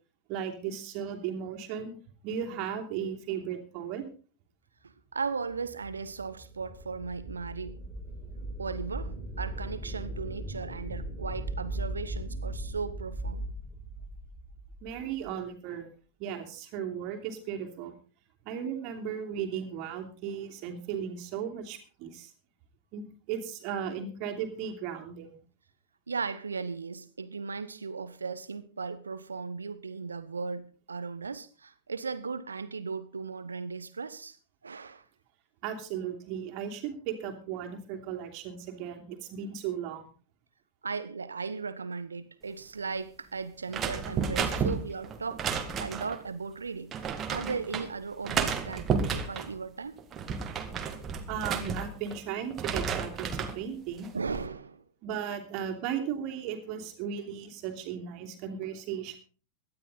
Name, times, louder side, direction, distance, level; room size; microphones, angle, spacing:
voice 1, 0.3-4.0 14.8-15.9 16.2-17.9 18.4-22.3 22.9-25.4 35.6-40.1 51.3-54.1 55.0-59.2, right 8 dB, 40° right, 2.9 m, -36 dB
voice 2, 4.8-7.8 8.6-13.5 26.1-34.4 34.6-35.0 40.8-45.5 45.8-50.0 54.1-54.8, right 4 dB, 75° right, 1.1 m, -37 dB
sound 1, 5.2-15.3, right 1 dB, 5° right, 6.2 m, -39 dB
sound 2, 43.7-46.2 46.9-47.9 48.3-49.5 50.0-52.2 52.5-53.6 54.0-54.5, right 6 dB, 25° right, 2.1 m, -32 dB
17.5 x 12.5 x 4.0 m
figure-of-eight pair, 90°, 0 cm